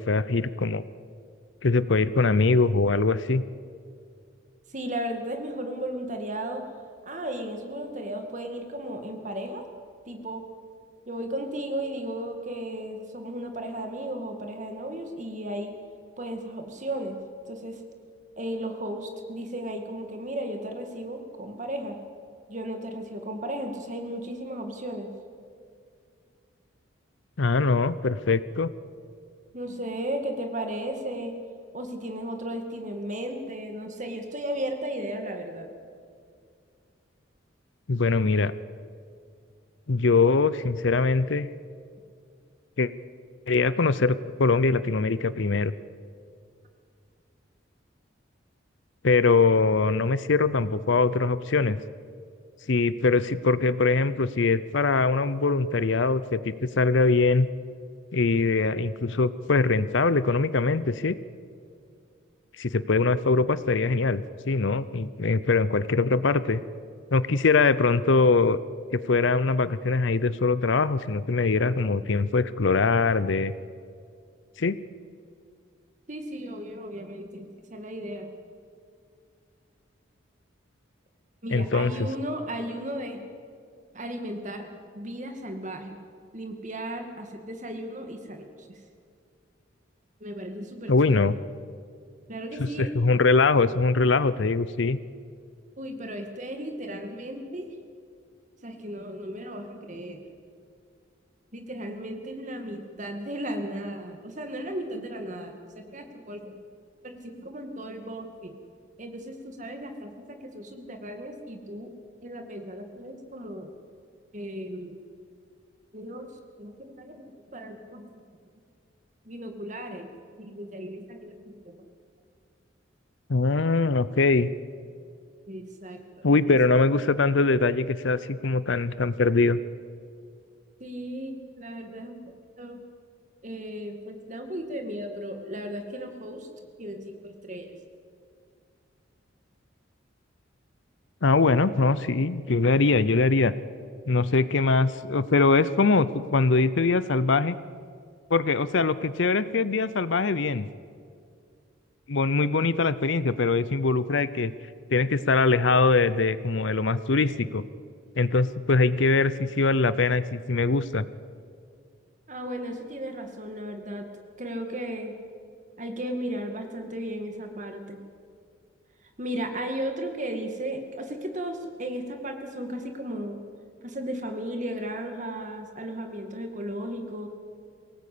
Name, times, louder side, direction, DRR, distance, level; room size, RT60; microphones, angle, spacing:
voice 1, 0.1-0.8 1.6-3.4 27.4-28.7 37.9-38.5 39.9-41.5 42.8-42.9 43.5-45.7 49.0-51.8 52.7-57.5 58.1-61.2 62.6-66.6 67.1-68.6 68.9-73.5 74.6-74.8 81.5-81.9 90.9-91.4 92.6-95.0 123.3-124.5 126.2-129.6 141.2-143.5 144.1-147.6 148.3-150.7 152.1-154.5 154.9-157.6 158.2-161.0, left 3 dB, 70° left, 16 dB, 0.7 m, -22 dB
voice 2, 4.7-6.6 7.1-9.6 10.0-10.4 11.1-15.7 16.2-17.2 17.5-17.8 18.4-22.0 22.5-25.1 29.5-31.3 31.7-35.7 76.1-78.3 81.4-83.3 83.9-84.7 85.0-85.9 86.3-88.8 90.2-91.2 92.3-92.9 95.8-97.7 98.6-100.2 101.5-106.5 107.0-108.5 109.0-111.9 112.2-113.7 114.3-115.0 115.9-116.3 116.6-117.2 117.5-118.1 119.3-120.1 120.4-121.8 125.5-126.6 130.8-132.2 132.6-132.8 133.4-136.5 136.8-137.7 162.3-164.1 164.4-165.1 165.8-168.0 169.2-173.4 173.8-177.3, right 1 dB, 40° right, 5 dB, 2.1 m, -35 dB
23.0 x 18.0 x 8.6 m, 2.2 s
head